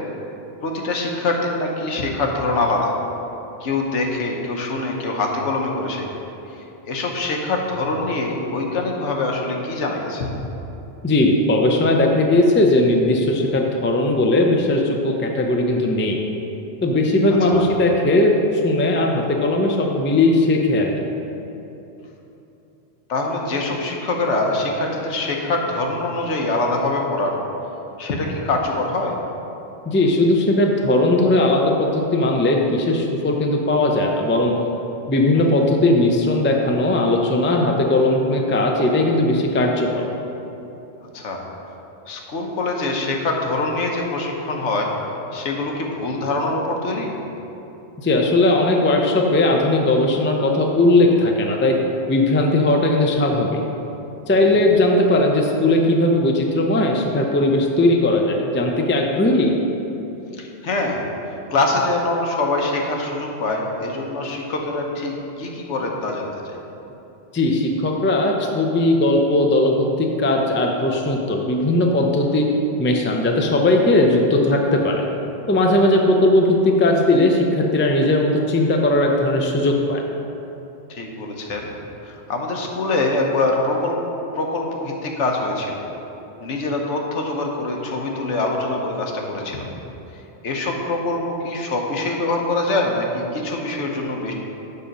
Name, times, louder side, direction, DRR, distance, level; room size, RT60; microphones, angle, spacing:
voice 1, 0.6-2.9 3.6-6.0 6.8-10.3 17.5-17.7 23.1-27.4 28.0-29.2 35.3-35.6 41.1-41.5 42.1-45.0 45.3-47.1 54.3-54.7 60.4-61.0 61.5-66.5 80.9-81.7 82.0-85.8 86.4-89.7 90.4-94.3, left 2 dB, 75° left, 1 dB, 1.2 m, -24 dB
voice 2, 11.0-16.2 16.8-18.3 18.6-20.9 29.9-34.5 35.1-40.0 48.0-51.7 52.1-53.6 54.3-59.6 67.3-72.5 72.8-75.0 75.5-80.0, left 2 dB, 20° left, 1 dB, 0.3 m, -18 dB
6.8 x 5.5 x 5.1 m, 3.0 s
omnidirectional pair, 1.2 m